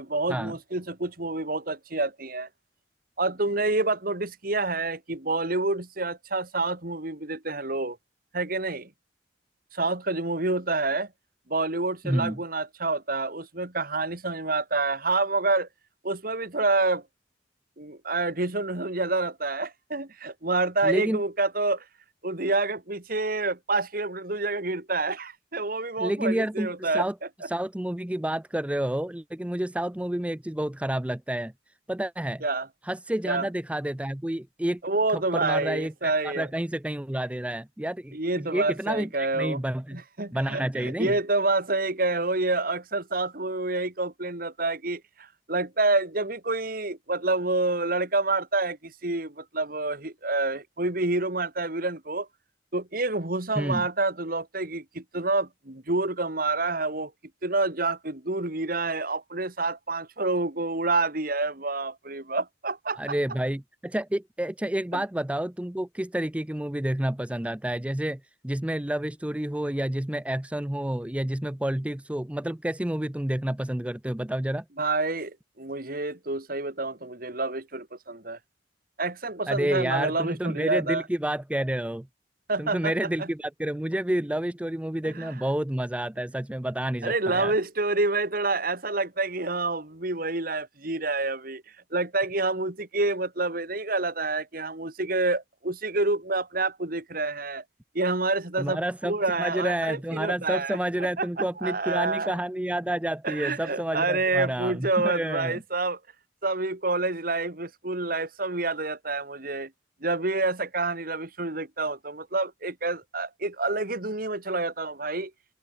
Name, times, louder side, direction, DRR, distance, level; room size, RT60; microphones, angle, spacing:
voice 1, 0.0-2.5 3.2-8.0 8.3-8.9 9.7-11.1 11.5-15.7 16.0-17.0 17.8-21.8 22.2-27.0 32.4-32.7 33.2-33.5 34.8-36.5 38.1-39.6 39.9-52.3 52.7-57.1 57.4-63.2 64.9-65.0 74.8-78.4 79.0-81.1 82.5-83.3 85.0-85.3 87.0-91.6 91.9-97.6 97.9-102.4 103.2-106.0 106.4-109.7 110.0-115.3, right 2 dB, 50° right, 2.5 m, -28 dB
voice 2, 12.0-12.4 20.8-21.2 26.0-27.1 27.5-31.5 31.9-32.4 32.8-34.8 35.1-40.0 40.3-41.2 53.6-53.9 63.0-74.6 79.5-82.1 82.6-87.5 98.6-105.6, right 1 dB, 5° right, 0.5 m, -29 dB
open air
head